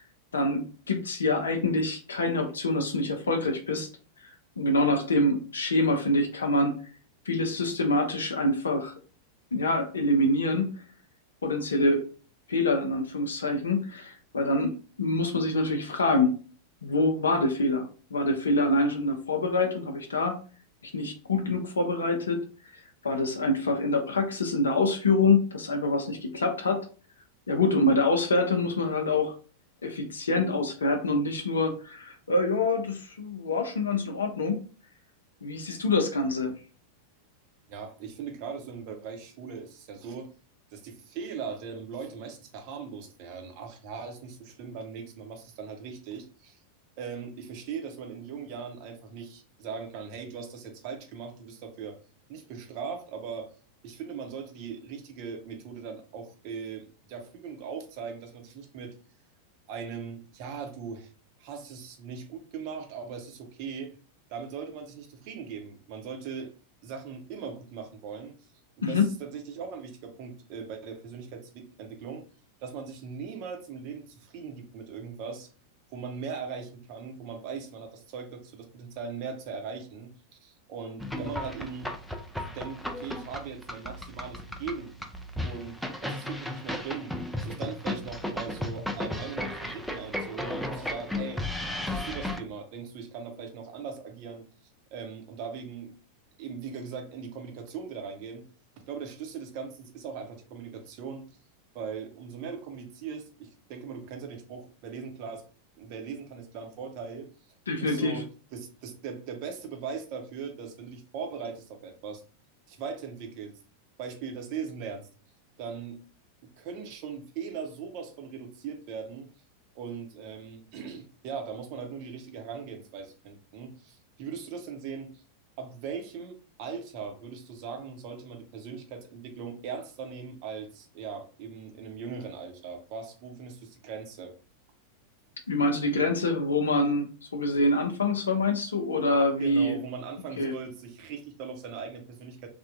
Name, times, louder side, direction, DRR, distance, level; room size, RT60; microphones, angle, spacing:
voice 1, 0.3-3.9 4.6-6.7 7.3-8.9 9.5-10.7 11.4-12.0 12.5-14.7 15.0-16.3 16.8-20.4 20.8-22.4 22.7-26.9 27.5-29.4 29.8-34.6 35.4-36.5 68.8-69.1 107.7-108.2 135.5-139.8 140.4-140.5, left 2 dB, 70° left, 5 dB, 0.4 m, -26 dB
voice 2, 37.7-40.3 40.7-46.6 47.0-52.0 52.3-53.5 53.8-58.9 59.7-61.1 61.4-64.0 64.3-66.5 66.8-68.3 68.9-72.2 72.6-75.5 75.9-80.1 80.4-81.9 82.4-84.9 85.4-87.1 87.4-94.4 94.9-96.0 96.4-98.4 98.9-101.2 101.7-105.4 105.8-107.3 107.8-108.3 108.5-112.2 112.7-113.6 114.0-115.1 115.6-116.0 116.4-119.3 119.7-125.2 125.6-134.3 139.4-142.5, right 6 dB, 45° right, 4 dB, 0.7 m, -39 dB
sound 1, 81.0-92.4, left 1 dB, ahead, 0.4 m, -35 dB
3.3 x 2.1 x 2.6 m, 0.38 s
figure-of-eight pair, 90°, 0 cm